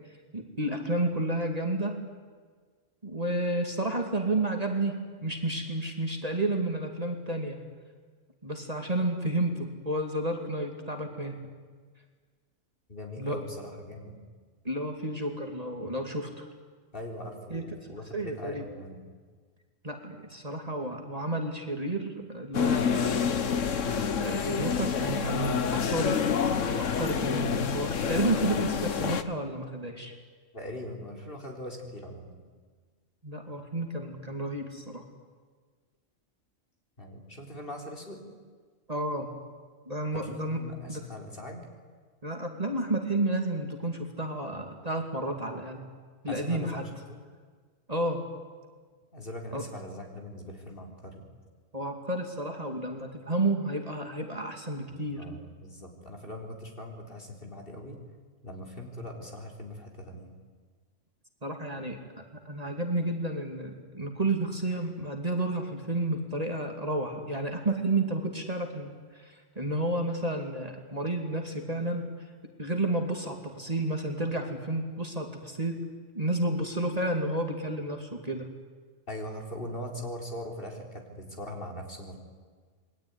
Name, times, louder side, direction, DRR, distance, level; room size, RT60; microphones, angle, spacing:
voice 1, 0.3-2.0 3.0-7.6 8.4-11.5 13.2-13.4 14.6-16.5 17.5-17.6 18.1-18.6 19.8-23.3 24.2-26.2 26.8-30.1 33.2-35.0 38.9-39.3 39.9-40.6 40.9-41.0 42.2-45.8 46.2-46.8 47.9-48.3 49.5-49.6 51.7-55.2 61.4-72.1 72.6-75.8 76.1-78.5, right 1 dB, 30° right, 3 dB, 2.7 m, -31 dB
voice 2, 12.9-14.2 16.9-19.0 30.5-32.4 37.0-38.2 40.1-41.7 46.3-46.8 47.1-47.2 49.1-51.2 55.1-58.0 58.4-60.3 79.1-82.2, left 1 dB, 45° left, 1 dB, 4.3 m, -41 dB
sound 1, 22.5-29.2, left 6 dB, 80° left, 1.5 m, -28 dB
27.5 x 22.0 x 9.8 m, 1.6 s
omnidirectional pair, 1.3 m